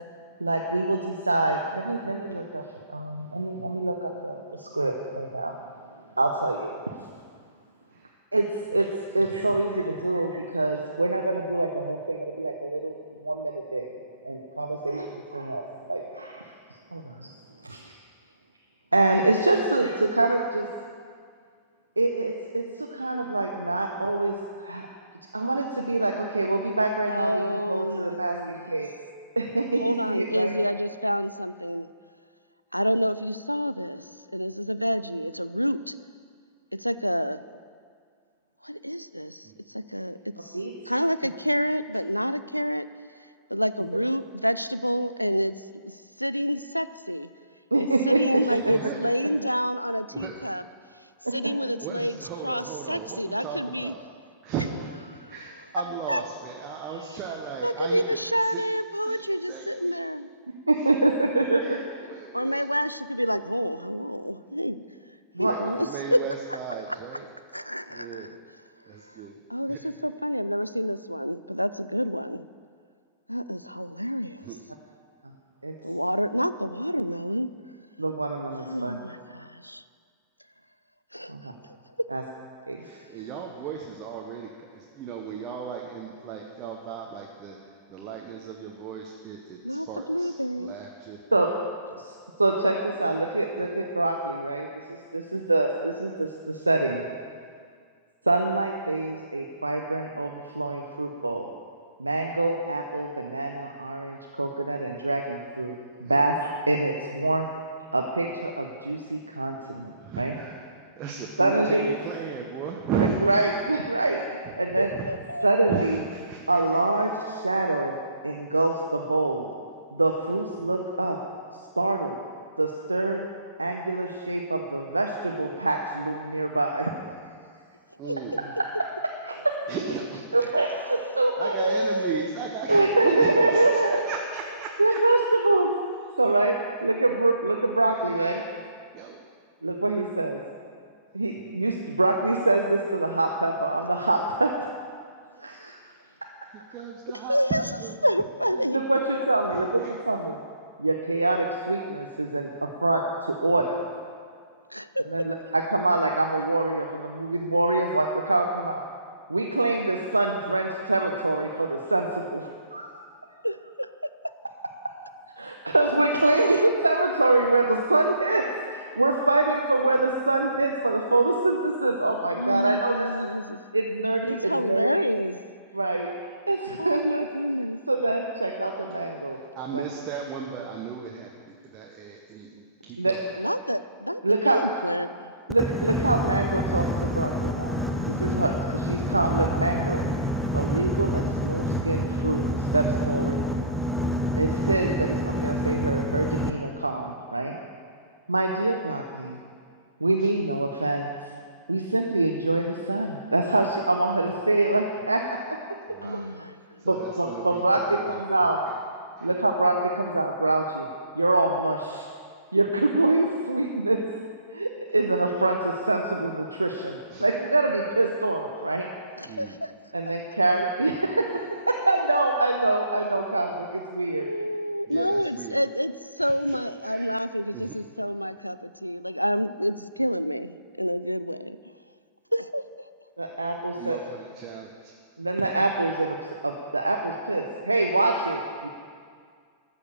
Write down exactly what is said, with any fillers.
like we will decide. Let me let me look up. Um, let me let me look up the, the script, and I'll I'll tell you. It's it's it's so easy to do because wherever you go, then okay, it'll be like a little one minute thing, and the conversation between us. Like, hold on, and it's just to to kind of just it, it's it's to kind of like not always. Ha- I want it to be like, okay, we'll be back right now. You can go to the basket case. You see, Um, like, David, I just found me something. I don't know who saw this, but this is a veggie. It's a root. It's like a what is this? It's like a a it's beet. kind of like a carrot, but not a carrot, but like a root vegetable, and it's it's sitting is sexy. It's laying down. What? It's laying down on a What? tab, sitting in What is? space Hold on, hold on. What we cross-legged. talking about? I'm lost, man. I, I was trying like I hear the sit sit sexy. Wait, Or what? like now it's just be like, oh, oh, oh. Ma- But the Mae West vibes, right? Yeah, that's good. I mean, it's just so funny. I've never seen this one, but that's a good one. That is hilarious. it's Water, not the watermelon. the one we Oh just my went. gosh. Hold on, basket case. And y'all voices already, c- it's- you know, when y'all like in like y'all vibe like the the lightness of your voice, it it sparks No. laughter. So so check this out. Look at look at Rocky, right? This is this is the this is the the setting. Sunlight bathes a vibrant, overflowing fruit bowl. Mango, apple, banana, orange, coconut, and dragon fruit bask in its warmth, a picture of juicy continent, right? That's a fruitcake Suddenly, plan, boy. right, right? And then suddenly, a large shadow engulfs the bowl. The fruits look up, startled. The stirred, angular shape of the vegetable patch loom nearby. Mm. The I vegetable, got enemies. I got enemies. the vegetables. So right, look at Bro- look at Broccoli, right? Yo. Look what he says. He you, Broccoli says this to the hot pepper. Uh, The hot pepper. Here comes the hot pepper. Look Hey. what you tell me. Look what you tell me. Your chaotic sweetness is an affront to order. And then the, I come out like I'm a warrior from the movies Warriors, but I'm gonna come come on. We claim this sun-drenched territory for the sensible, because we're claiming the territory where the sun hits. We're fighting for where the sun hits for the photosynthesis. Oh my god! And now it's just it's nerdy. It's nerdy, Hilarious. right? So then check out the mango. I missed that one, but I knew it happened. That eh, eh, keep Then going. Not the not the look how mango. look look how mango knows the girl because she found the mango in fruit vegetable. It's hidden in a finger early in the calm, right? My dear broccoli, we mean no offense. We simply enjoy the sun. That's how she. I want her to say it like that. Wow. So But, that's but, gonna but be for the broccoli comes out. record. Look how broccoli comes out grouchy. You're all mush. Your chaotic sweetness is an affront to sensible nutrition. Like she's gonna be pissed off, right? Mm. And then carrot. I know, I know, I know, Cosmic. It's weird. Yeah, No, that's it's weird. it, it's such a, a novelty. It's become my cup of tea. Like I'm, it's killing me in a good way. The apples I'm up are. for the challenge. Then the apples are. Uh, the apples pissed. Hey, watch it.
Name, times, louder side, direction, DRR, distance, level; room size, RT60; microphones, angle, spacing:
voice 1, 0.4-2.6 2.9-5.6 6.2-6.7 8.3-8.9 9.1-13.0 13.2-13.9 14.2-16.5 16.9-17.3 17.6-18.0 18.9-20.7 22.0-24.9 25.3-28.9 29.4-30.6 40.5-40.7 47.7-48.7 51.2-51.5 60.7-61.9 65.3-65.5 75.6-75.7 78.0-79.0 81.3-81.5 82.1-82.2 82.7-82.8 91.3-91.5 92.0-92.1 92.4-97.0 98.3-101.5 102.0-107.5 107.9-109.9 110.2-110.3 111.4-111.9 113.0-114.9 115.4-116.0 116.5-118.0 118.2-119.5 119.9-121.2 121.8-122.2 122.6-123.3 123.6-126.9 128.4-128.5 129.2-129.5 130.3-131.6 132.7-134.0 134.8-135.7 136.2-138.4 139.6-140.4 141.1-144.5 145.4-145.8 148.7-150.4 150.8-153.8 155.1-158.8 159.3-163.0 165.4-168.4 168.7-173.4 173.7-175.1 175.7-176.1 176.5-177.3 177.9-179.4 179.7-179.8 183.0-183.2 184.2-184.6 185.5-187.8 188.1-190.0 190.5-193.4 194.4-197.6 198.3-199.4 200.0-201.1 201.7-205.2 205.5-205.7 206.8-208.6 209.2-210.9 211.1-212.1 212.5-214.0 214.5-218.9 219.9-224.3 233.2-234.0 235.2-236.2 236.4-238.7, right 2 dB, 80° right, 2 dB, 0.7 m, -25 dB
voice 2, 27.1-28.7 29.7-31.9 32.7-34.0 34.3-35.9 36.8-37.4 38.6-39.5 39.7-40.2 40.9-42.8 43.5-45.5 46.2-47.3 47.8-50.6 51.3-53.9 54.6-55.5 55.8-56.2 56.9-57.2 57.6-60.3 62.3-64.8 65.4-66.3 66.9-67.0 67.5-68.3 69.5-72.4 73.3-74.4 75.8-77.5 78.6-79.8 81.1-81.3 89.6-90.8 111.5-112.0 114.8-115.9 128.0-128.2 129.4-130.1 131.6-132.3 147.1-149.1 154.7-155.0 155.5-155.6 163.4-163.9 166.1-166.6 172.4-173.6 174.3-175.4 176.8-177.8 183.4-185.3 185.9-186.1 206.0-206.5 219.2-219.7 224.2-225.9 226.2-231.6 232.3-232.6, equal, 90° left, 14 dB, 0.3 m, -28 dB
voice 3, 51.8-54.0 54.4-54.9 55.3-58.6 59.0-60.0 60.8-60.9 61.6-62.7 65.4-65.6 65.9-67.3 67.9-68.4 68.9-69.4 69.7-69.8 74.4-74.6 82.8-91.2 93.6-93.7 106.1-106.2 109.6-109.7 110.0-110.7 110.9-113.4 114.9-115.2 115.7-116.8 128.0-128.4 129.7-130.8 131.4-135.0 138.9-139.2 141.4-141.5 146.7-148.0 148.5-148.9 149.5-149.9 179.2-183.3 200.2-200.3 205.9-206.3 206.8-208.2 208.7-208.8 209.2-209.3 217.1-217.2 219.2-219.6 224.9-225.6 226.2-227.2 227.5-227.8 233.8-234.9, right 6 dB, 35° right, 1 dB, 1.0 m, -36 dB
Boat Water vehicle, 185.5-196.5, equal, ahead, 0.8 m, -28 dB
13.5 x 7.1 x 6.6 m, 2.1 s
figure-of-eight pair, 90°, 0 cm